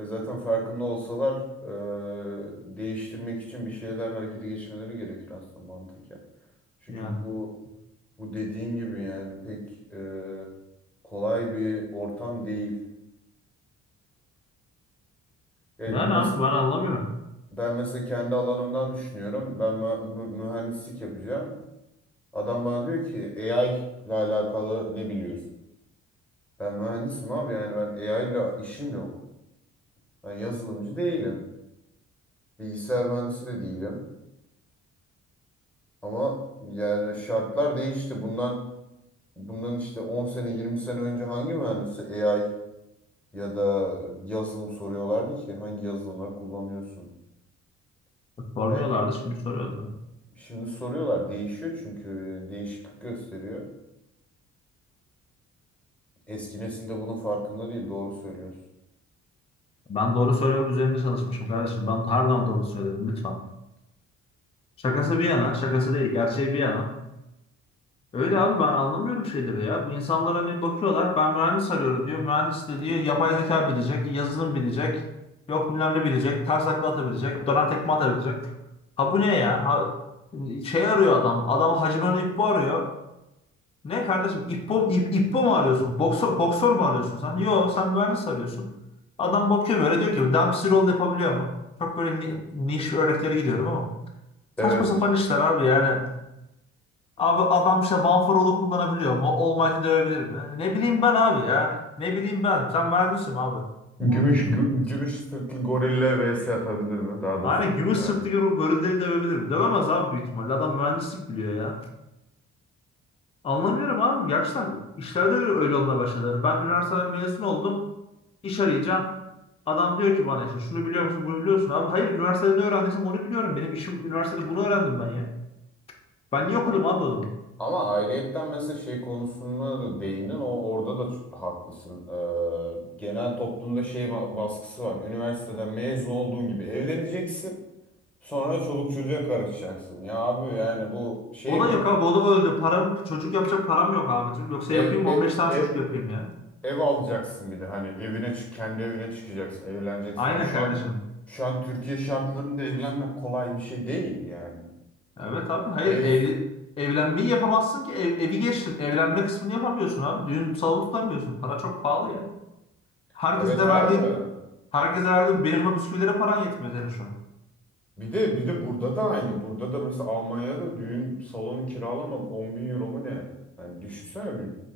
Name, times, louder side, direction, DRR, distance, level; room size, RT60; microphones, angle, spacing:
voice 1, 0.0-5.9 6.8-7.5 8.2-9.6 9.9-10.5 11.1-12.8 15.8-16.3 17.5-21.5 22.3-25.4 26.6-29.1 30.2-31.4 32.6-34.0 36.0-38.6 39.4-42.5 43.3-47.1 48.7-48.8 50.4-53.7 56.3-58.5 94.6-94.8 104.0-107.5 108.0-108.2 127.6-137.6 138.2-141.9 144.7-145.7 146.6-150.7 151.3-154.7 155.8-156.1 163.4-164.3 168.0-173.3 173.6-174.5, equal, 5° left, -1 dB, 0.8 m, -29 dB
voice 2, 6.9-7.2 15.9-17.0 48.4-49.9 59.9-63.4 64.8-66.9 68.1-75.0 75.5-78.5 79.0-79.9 80.3-82.9 83.8-88.7 89.2-91.5 91.8-93.9 94.6-96.1 97.2-103.7 104.0-104.2 107.4-111.8 113.4-117.8 118.4-119.1 119.7-125.3 126.3-127.3 141.5-146.3 150.2-151.0 155.2-156.4 156.8-162.3 163.1-164.1 164.7-167.1, left 3 dB, 20° left, 3 dB, 0.4 m, -24 dB
3.7 x 2.7 x 2.2 m, 0.90 s
cardioid pair, 90°, 30 cm